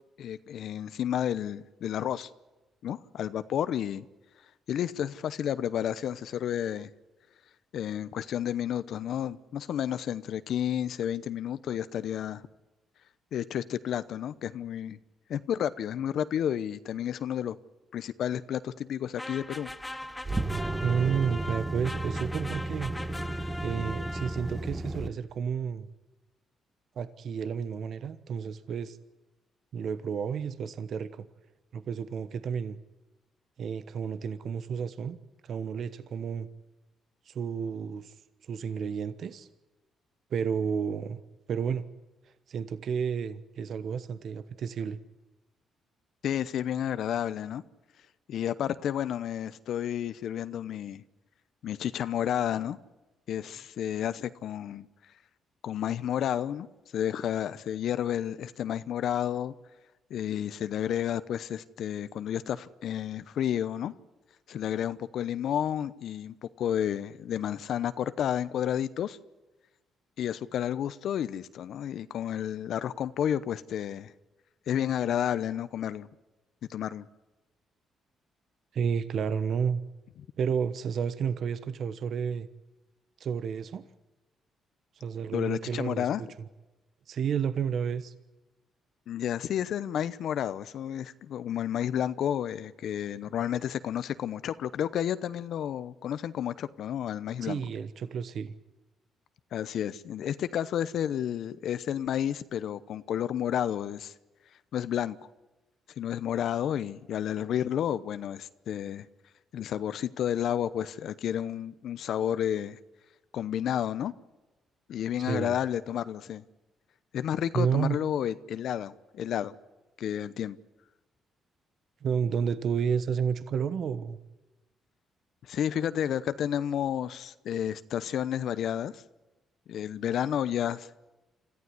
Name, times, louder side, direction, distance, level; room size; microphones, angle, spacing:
voice 1, 0.2-2.3 2.8-4.1 4.7-6.9 7.7-12.4 13.3-15.0 15.3-17.6 17.9-19.7 46.2-47.6 48.3-51.0 51.6-52.8 53.3-55.1 55.6-56.7 56.9-59.5 60.1-63.9 64.5-69.2 70.2-74.1 74.7-76.1 76.7-77.1 85.3-86.2 89.1-97.6 99.5-104.1 104.7-105.2 106.0-109.1 109.5-112.8 113.3-114.1 114.9-116.4 117.1-119.5 120.0-120.6 125.4-129.0 129.7-131.0, left 10 dB, 70° left, 0.9 m, -31 dB
sound 1, 19.2-24.7, left 1 dB, 10° left, 1.4 m, -40 dB
sound 2, 19.5-25.1, right 2 dB, 15° right, 1.2 m, -33 dB
voice 2, 20.8-22.9 23.6-25.9 26.9-29.0 29.7-31.3 31.7-32.8 33.6-35.2 35.4-36.5 37.3-38.1 38.4-39.5 40.3-41.2 41.5-41.8 42.5-45.0 78.7-79.8 80.4-82.5 83.2-83.8 85.0-86.1 87.1-88.1 97.4-98.5 115.3-115.6 117.5-118.0 122.0-124.2, right 7 dB, 60° right, 1.2 m, -31 dB
26.5 x 14.5 x 9.8 m
cardioid pair, 90°, 0 cm